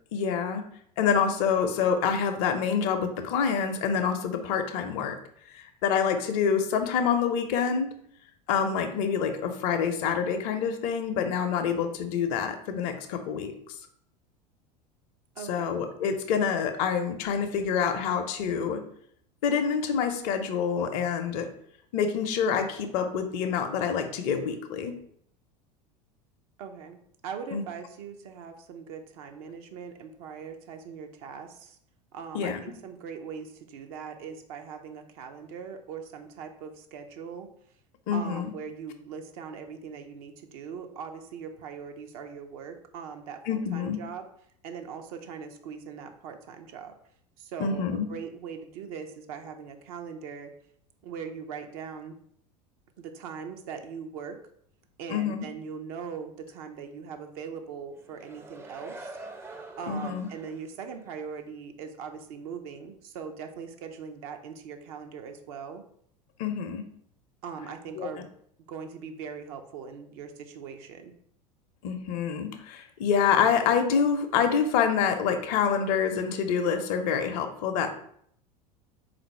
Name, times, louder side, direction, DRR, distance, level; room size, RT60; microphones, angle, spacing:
voice 1, 0.1-0.6 1.0-5.2 5.5-7.9 8.5-13.5 15.5-18.8 19.4-21.5 21.9-25.0 27.5-27.6 32.3-32.6 38.1-38.5 43.5-44.0 47.6-48.1 55.1-55.5 59.9-60.3 66.4-66.8 68.0-68.1 71.8-77.9, left 7 dB, 55° left, 6 dB, 0.6 m, -27 dB
voice 2, 15.4-15.8 26.6-31.8 32.1-37.5 38.1-44.2 44.6-46.9 47.4-50.5 51.0-52.2 53.0-54.4 55.0-59.1 59.8-65.8 67.4-68.3 68.7-71.1, right 6 dB, 60° right, 5 dB, 0.6 m, -40 dB
sound 1, 57.9-60.7 61.1-61.2, right 2 dB, 10° right, 0.5 m, -44 dB
3.9 x 2.5 x 4.3 m, 0.67 s
hypercardioid pair, 80°, 21 cm